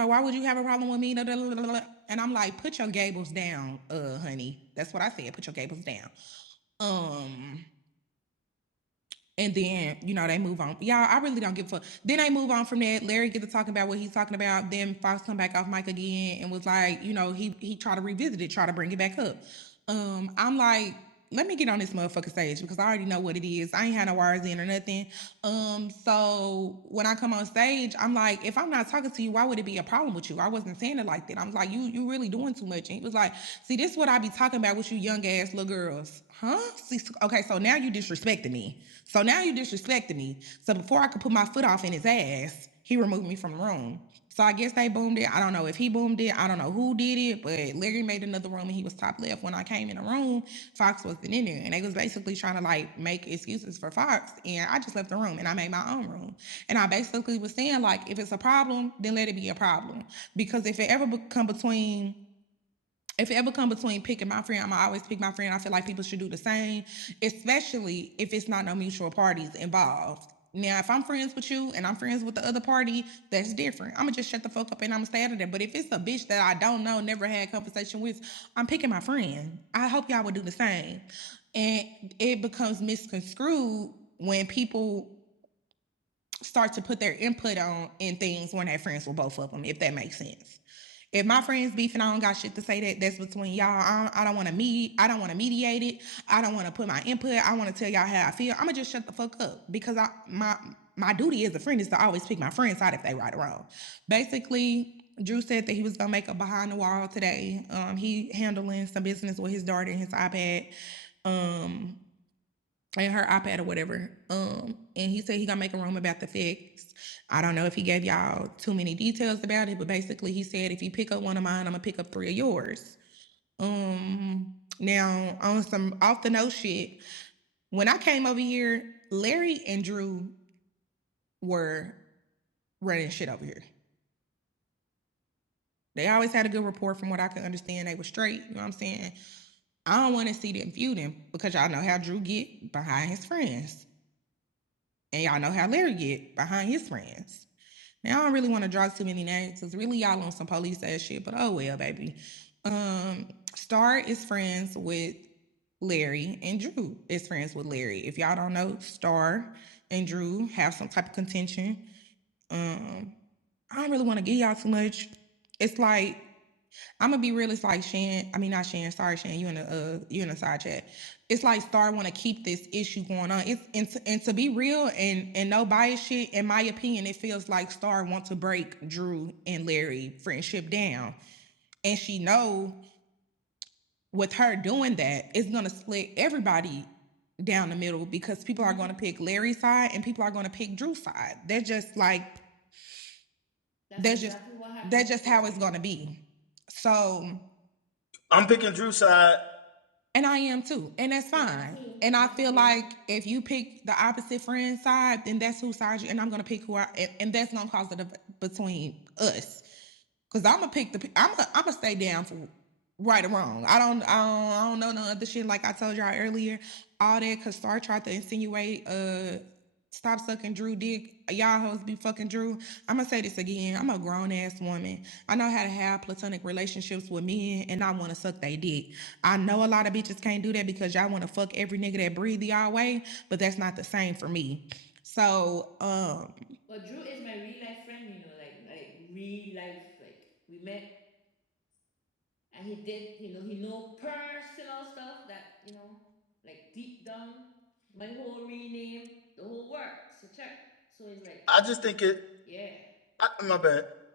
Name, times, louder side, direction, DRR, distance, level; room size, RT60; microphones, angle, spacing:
voice 1, 0.0-6.5 6.8-7.6 9.4-21.0 21.3-42.5 42.9-44.0 44.4-62.2 63.2-70.2 70.5-81.9 82.2-83.9 84.2-85.1 86.4-90.3 90.7-104.9 105.2-111.9 112.9-116.6 117.0-122.8 123.6-124.5 124.8-127.3 127.7-128.8 129.1-130.3 131.4-131.9 132.8-133.6 136.0-139.4 139.9-143.7 145.1-147.2 147.8-153.3 153.5-155.1 155.8-161.8 162.5-163.1 163.7-165.1 165.6-166.1 166.7-181.1 181.8-182.8 184.1-186.8 187.4-192.2 192.8-193.2 194.0-194.3 194.8-196.2 196.7-197.4 200.1-201.8 202.0-208.1 208.4-209.5 209.7-209.9 210.3-212.5 213.0-219.4 220.0-234.8 235.1-236.3, right 5 dB, 55° right, 19 dB, 0.4 m, -28 dB
voice 2, 188.5-188.9 193.9-195.5 201.3-202.7 236.7-240.1 240.5-240.8 242.5-246.0 246.4-247.5 247.9-250.5 250.9-251.4 252.5-252.9, left 1 dB, 40° left, 1 dB, 1.8 m, -44 dB
voice 3, 198.3-199.4 251.5-252.2 253.2-253.8, left 6 dB, 90° left, 18 dB, 0.6 m, -21 dB
17.0 x 8.9 x 9.1 m, 0.96 s
head